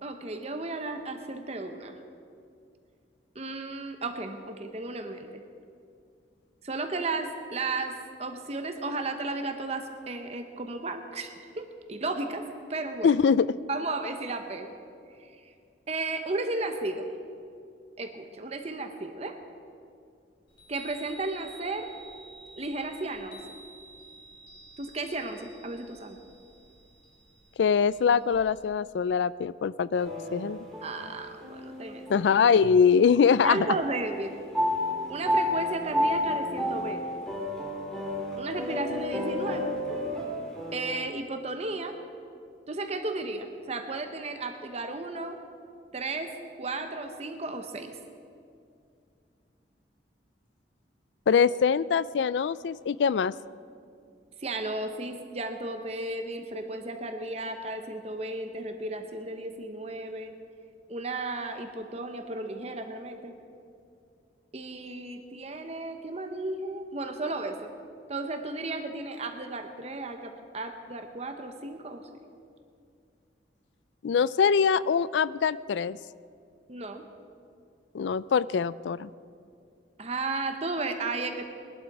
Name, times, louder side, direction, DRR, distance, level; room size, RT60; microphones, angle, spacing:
voice 1, 0.0-2.0 3.3-5.3 6.6-7.9 8.2-12.4 12.7-13.1 13.7-14.7 15.3-15.4 15.9-17.1 18.0-19.3 20.7-21.9 22.6-23.4 24.8-26.2 30.8-32.1 33.4-34.4 35.1-37.1 38.4-39.7 40.7-41.9 42.7-45.4 45.9-48.0 54.4-60.3 60.9-63.3 64.5-67.7 68.1-72.0 76.7-77.0 80.0-81.4, right 2 dB, 35° right, 6 dB, 0.9 m, -34 dB
voice 2, 13.0-13.5 27.6-30.6 32.1-33.7 51.3-53.3 74.0-76.0 77.9-79.1, left 6 dB, 75° left, 19 dB, 0.3 m, -23 dB
Chime, 20.5-28.6, right 3 dB, 30° left, 2.6 m, -51 dB
sound 1, 29.9-33.4 33.8-41.1, left 1 dB, 5° left, 2.3 m, -32 dB
20.5 x 11.5 x 4.8 m, 2.4 s
head